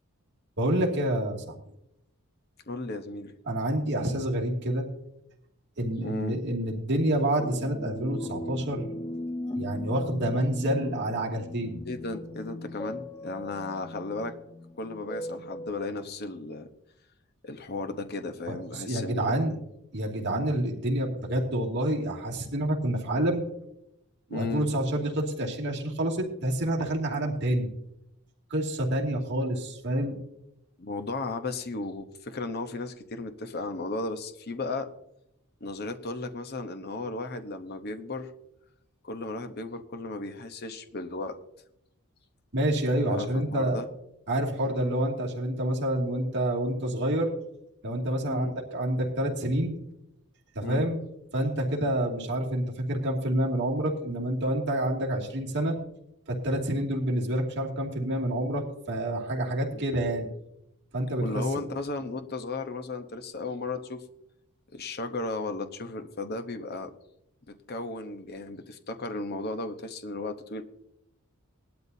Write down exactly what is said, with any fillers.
بقول لك يا صاحبي، قول لي يا زميلي. انا عندي احساس غريب كده ان ان امم ان الدنيا بعد سنة ألفين وتسعتاشر يعني واخده منزل على عجلتين. ايه ده ايه ده انت كمان يعني أنا خلي بالك، كل ما باجي اسال حد بلاقي نفس ال- الحوار ده كده، فاهم؟ بس يا بحس ان جدعان، يا جدعان الدنيا بجد والله حسيت ان احنا كنا في عالم، امم و2019 دي خلصت، ألفين وعشرين خلصت، تحس ان احنا دخلنا عالم تاني، قصه تانيه خالص، فاهم؟ موضوع عبثي، وفكرة ان هو في ناس كتير متفقة على الموضوع ده، بس في بقى نظريات تقول لك مثلا ان هو الواحد لما بيكبر، كل ما الواحد بيكبر كل ما بيحسش بالوقت. ماشي، ايوه، تعرف عشان الحوار انت ده؟ عارف الحوار ده، اللي هو انت عشان انت مثلا وانت وانت صغير، لو انت مثلا امم عندك عندك ثلاث سنين، انت امم فاهم؟ فانت كده مش عارف انت فاكر كام في المية من عمرك، انما انت وانت عندك عشرين سنة، فالثلاث سنين دول بالنسبة لك مش عارف كام في المية من عمرك، فحاجة حاجات كده يعني. فانت واللي هو بتحس. انت مثلا وانت صغير، مثلا انت لسه اول مرة تشوف الشجرة ولا تشوف ال- فده بيبقى بتكون، يعني بتفتكر الموضوع ده وبتحس إن الوقت طويل.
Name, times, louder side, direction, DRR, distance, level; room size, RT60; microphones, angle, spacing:
voice 1, 0.6-1.4 3.5-4.9 5.8-8.8 9.6-11.8 18.5-19.5 19.9-23.5 24.3-27.7 28.5-30.2 42.5-43.8 44.3-47.3 47.8-49.8 50.6-51.0 51.3-55.7 56.3-60.3 60.9-61.6, right 1 dB, 55° right, 0 dB, 2.4 m, -28 dB
voice 2, 2.7-3.3 6.0-6.4 11.8-14.3 14.8-16.7 17.4-19.6 24.3-24.7 30.8-34.9 35.6-38.3 39.0-41.4 43.1-43.9 48.3-48.5 50.6-50.9 59.7-59.8 61.2-64.0 64.7-66.9 67.5-70.6, left 3 dB, 45° left, 7 dB, 0.9 m, -35 dB
sound 1, 7.4-15.7, left 1 dB, 15° left, 0.5 m, -38 dB
19.0 x 12.0 x 2.7 m, 0.82 s
head